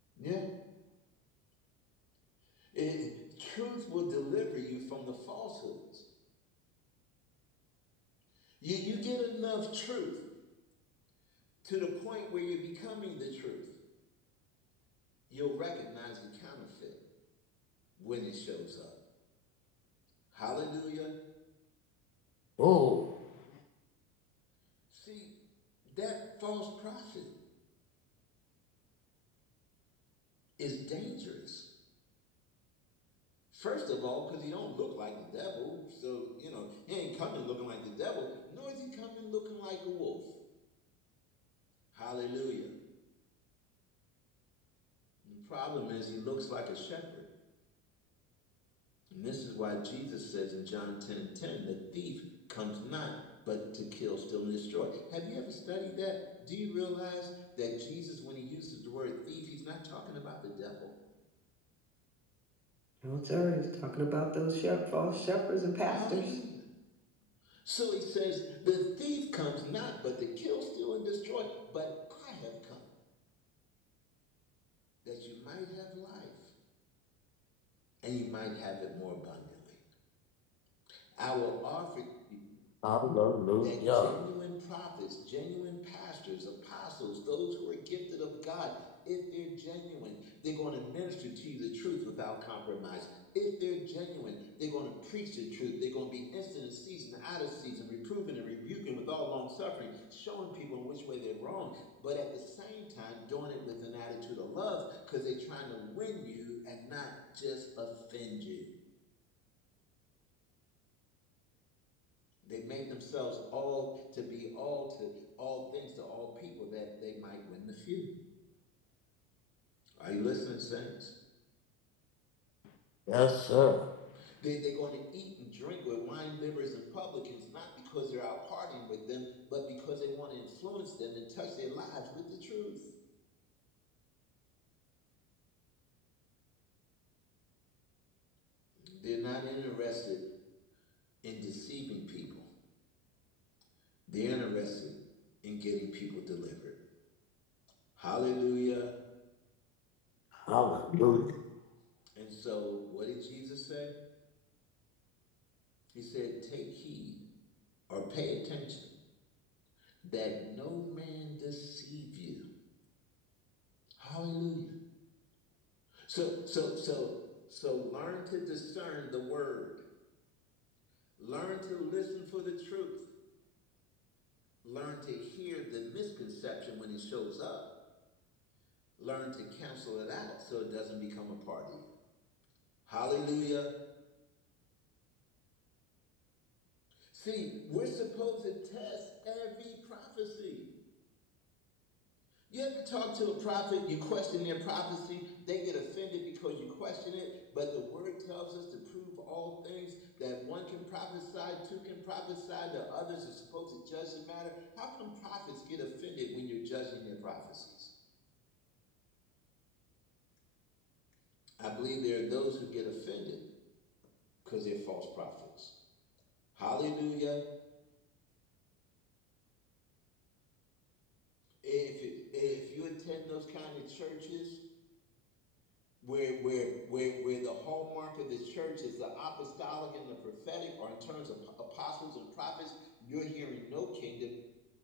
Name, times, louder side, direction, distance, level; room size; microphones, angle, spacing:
voice 1, 2.6-3.1 3.4-6.0 8.6-10.2 11.6-13.6 15.3-16.9 18.0-18.9 20.3-21.1 24.9-25.3 25.8-27.3 30.6-31.7 33.5-40.2 41.9-42.7 45.2-47.2 49.1-52.2 52.5-53.1 53.5-57.3 57.6-61.0 65.9-66.6 67.5-72.8 75.0-76.3 78.0-79.7 80.9-82.0 83.5-93.1 93.3-108.6 112.4-113.9 114.1-115.1 115.4-118.1 120.0-121.1 124.2-129.2 129.5-132.8 138.8-140.2 141.2-142.5 144.1-144.9 145.4-146.7 148.0-148.9 152.2-153.9 155.9-157.1 157.9-158.9 159.8-162.4 164.0-164.7 165.9-167.1 167.5-169.7 171.2-173.0 174.6-177.6 179.0-181.9 182.9-183.7 187.1-190.6 192.5-207.9 211.6-213.4 214.5-215.7 216.6-217.4 221.6-224.6 226.0-232.7 233.0-234.3, left 5 dB, 45° left, 4.3 m, -40 dB
voice 2, 22.6-23.1 82.8-84.1 123.1-123.9 150.3-151.3, left 9 dB, 70° left, 0.8 m, -28 dB
voice 3, 63.0-66.4, right 1 dB, 5° right, 2.9 m, -33 dB
17.5 x 9.6 x 2.3 m
hypercardioid pair, 90°, 42 cm